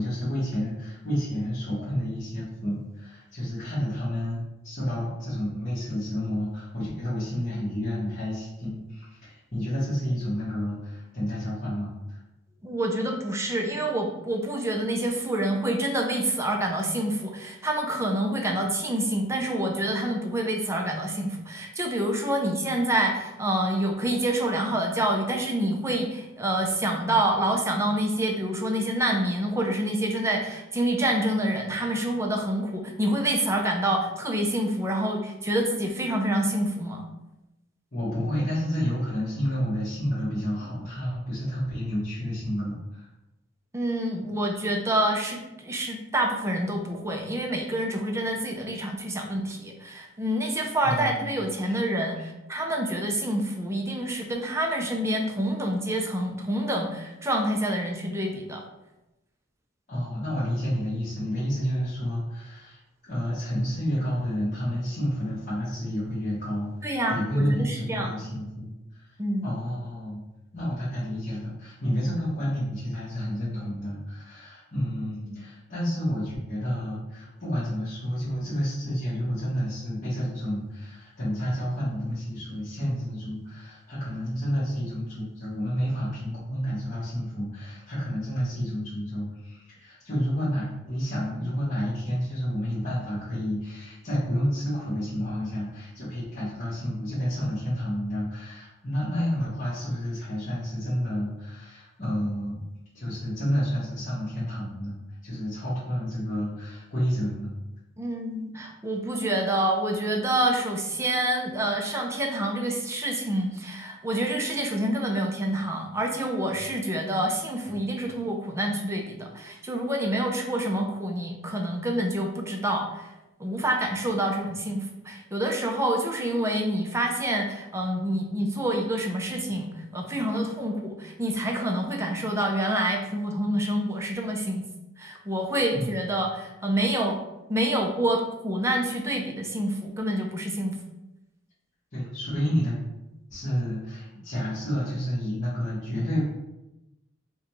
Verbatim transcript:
就是为钱为钱所困的一些父母，就是看着他们受到这种类似的折磨，我觉得我心里很愉悦，很开心。你觉得这是一种那个等价交换吗？我觉得不是，因为我我不觉得那些富人会真的为此而感到幸福，他们可能会感到庆幸，但是我觉得他们不会为此而感到幸福。就比如说你现在呃有可以接受良好的教育，但是你会呃想到老想到那些，比如说那些难民或者是那些正在经历战争的人，他们生活的很苦，你会为此而感到特别幸福，然后觉得自己非常非常幸福吗？我不会，但是这有可能是因为我的性格比较好，他不是特别扭曲的性格。嗯，我觉得是是大部分人都不会，因为每个人只会站在自己的立场去想问题。嗯，那些富二代特别有钱的人，他们觉得幸福一定是跟他们身边同等阶层、同等状态下的人去对比的。哦，那我理解你的意思。你的意思就是说，呃，层次越高的人，他们幸福的阀值也会越高，对呀，也会我觉得是这认为自己够样。幸福。嗯。哦，那我大概理解了。你的这个观点，我其实还是很认同的。嗯，但是我觉得，不管怎么说，就这个世界，如果真的是被这种等价交换的东西所限制住，它可能真的是一种诅咒。我们没法凭空感受到幸福，它可能真的是一种诅咒。就如果哪你想，如果哪一天就是我们有办法可以在不用吃苦的情况下就可以感受到幸福，就跟上了天堂一样，那那样的话，是不是才算是真的，嗯、就是真的算是上了天堂了呢？就是超脱了这个规则呢？嗯，我不觉得。我觉得首先，呃，上天堂这个事情，我觉得这个世界首先根本没有天堂，而且我是觉得幸福一定是通过苦难去对比的。就如果你没有吃过什么苦，你可能根本就不知道，无法感受到这种幸福。有的时候就是因为你发现，嗯、你你做一个什么事情，呃，非常的痛苦，你才可能会感受到原来普普通通的生活是这么幸福。我会觉得，呃，没有没有过苦难去对比的幸福，根本就不是幸福。对，所以你的是假设，就是以那个绝对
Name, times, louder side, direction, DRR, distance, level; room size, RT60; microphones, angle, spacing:
voice 1, 0.0-12.2 37.9-43.1 50.8-51.2 51.6-51.8 59.9-62.8 63.1-69.1 69.4-70.2 70.5-102.6 102.9-105.0 105.2-107.5 135.7-136.0 141.9-142.8 143.3-146.2, equal, 40° left, -13 dB, 1.3 m, -30 dB
voice 2, 12.6-37.0 43.7-58.6 66.8-68.1 69.2-69.5 75.3-75.4 108.0-123.1 123.4-134.6 135.0-137.2 137.5-140.7, right 1 dB, 15° right, 2 dB, 0.5 m, -27 dB
4.7 x 2.3 x 3.0 m, 0.97 s
head